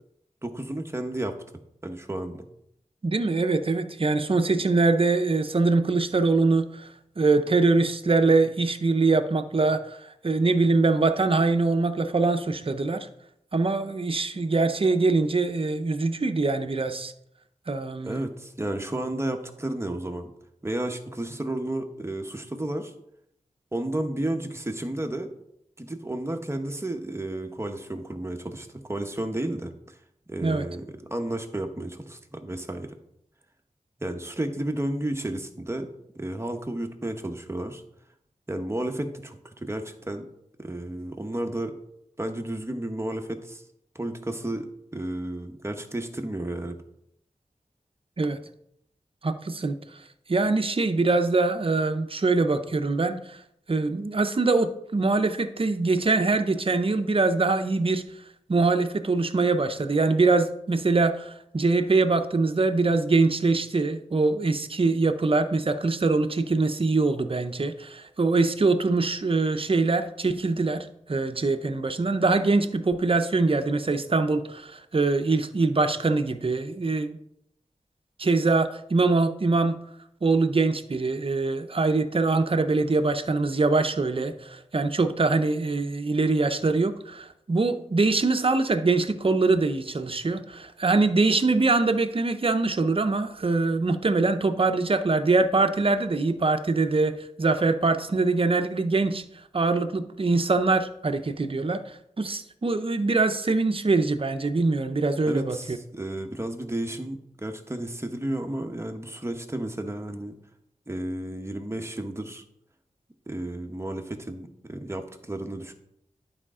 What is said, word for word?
Dokuzunu kendi yaptı. Hani şu anda. Değil mi? Evet, evet. Yani son seçimlerde e, sanırım Kılıçdaroğlu'nu e, teröristlerle işbirliği yapmakla, e, ne bileyim ben, vatan haini olmakla falan suçladılar. Ama iş gerçeğe gelince e, üzücüydü yani biraz. E, Evet. Yani şu anda yaptıkları ne o zaman? Veya şimdi Kılıçdaroğlu'nu e, suçladılar. Ondan bir önceki seçimde de gidip onlar kendisi e, koalisyon kurmaya çalıştı. Koalisyon değil de evet. e, anlaşma yapmaya çalıştılar vesaire. Yani sürekli bir döngü içerisinde e, halkı uyutmaya çalışıyorlar. Yani muhalefet de çok kötü gerçekten. E, onlar da bence düzgün bir muhalefet politikası e, gerçekleştirmiyor yani. Evet. Haklısın. Yani şey biraz da e, şöyle bakıyorum ben. E, Aslında o muhalefette geçen her geçen yıl biraz daha iyi bir muhalefet oluşmaya başladı. Yani biraz mesela C H P'ye baktığımızda biraz gençleşti. O eski yapılar, mesela Kılıçdaroğlu çekilmesi iyi oldu bence. O eski oturmuş e, şeyler çekildiler e, C H P'nin başından. Daha genç bir popülasyon geldi. Mesela İstanbul e, il, il başkanı gibi. E, Keza İmam, İmamoğlu genç biri. E, ayrıca Ankara Belediye Başkanımız Yavaş öyle. Yani çok da hani e, ileri yaşları yok. Bu değişimi sağlayacak. Gençlik kolları da iyi çalışıyor. Hani değişimi bir anda beklemek yanlış olur ama e, muhtemelen toparlayacaklar. Diğer partilerde de, İyi Parti'de de, Zafer Partisi'nde de genellikle genç ağırlıklı insanlar hareket ediyorlar. Bu, bu biraz sevinç verici bence. Bilmiyorum. Biraz öyle Evet, bakıyorum. e, biraz bir değişim gerçekten hissediliyor ama yani bu süreçte mesela hani e, yirmi beş yıldır e, muhalefetin e, yaptıklarını düşün.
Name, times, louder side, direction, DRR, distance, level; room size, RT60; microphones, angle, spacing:
voice 1, 0.4-1.4 1.8-2.5 18.0-20.3 20.6-22.9 23.7-25.3 25.8-29.7 30.3-32.9 34.0-35.9 36.1-37.8 38.5-40.2 40.6-41.7 42.2-43.6 43.9-46.8 105.3-110.3 110.9-112.4 113.3-115.7, right 1 dB, 20° right, 5 dB, 0.9 m, -32 dB
voice 2, 3.0-6.9 7.2-10.0 10.2-13.1 13.5-17.1 17.7-18.2 30.4-30.6 48.2-48.4 49.2-49.7 50.3-53.4 53.7-58.0 58.5-77.2 78.2-79.8 80.2-99.2 99.5-105.8, right 3 dB, 40° right, 8 dB, 0.6 m, -23 dB
11.0 x 4.9 x 3.7 m, 0.76 s
wide cardioid pair, 70°, 14 cm